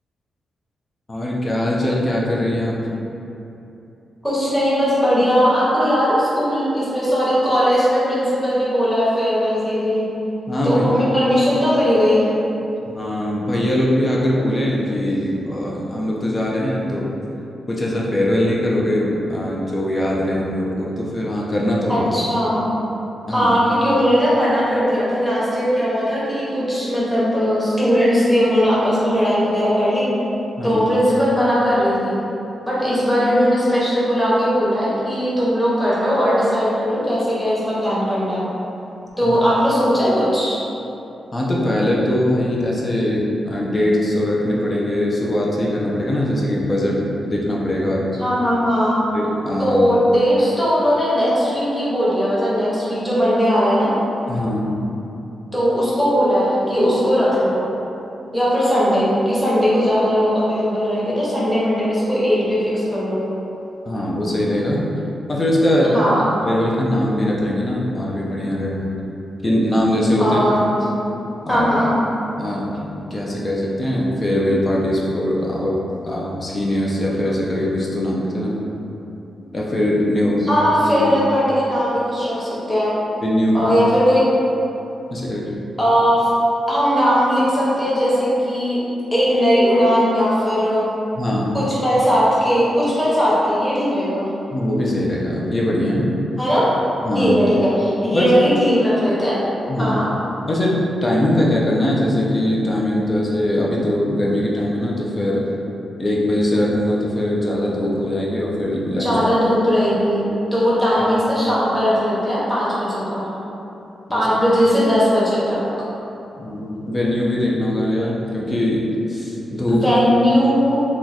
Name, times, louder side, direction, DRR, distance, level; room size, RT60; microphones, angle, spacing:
voice 1, 1.1-2.8 10.5-10.9 12.9-17.1 17.7-22.1 23.3-23.5 30.6-30.9 39.2-39.4 41.3-48.1 49.1-49.8 54.3-54.8 63.9-64.9 65.3-66.1 66.4-69.0 69.4-70.4 71.5-71.7 72.4-75.8 76.0-78.5 79.5-80.7 81.0-81.1 83.2-83.8 85.1-85.6 91.2-91.6 94.5-96.1 97.0-97.4 98.1-98.4 99.7-100.0 100.5-105.4 106.0-109.2 110.9-111.0 114.1-114.3 116.4-119.8, left 1 dB, 35° left, -4 dB, 0.7 m, -21 dB
voice 2, 4.2-10.0 10.6-12.3 21.9-22.6 23.3-30.1 30.6-32.2 32.6-38.4 39.2-40.6 48.2-49.0 49.6-53.9 55.5-57.6 58.3-63.2 65.9-66.2 70.2-70.6 71.5-71.9 80.4-82.9 83.5-84.2 85.8-86.3 86.7-88.8 89.1-90.9 91.5-94.3 96.4-96.6 97.1-99.4 99.8-100.0 109.0-110.2 110.5-113.3 114.1-115.6 119.7-120.9, equal, 5° left, -9 dB, 1.2 m, -18 dB
2.9 x 2.4 x 4.0 m, 2.9 s
cardioid pair, 65°, 0 cm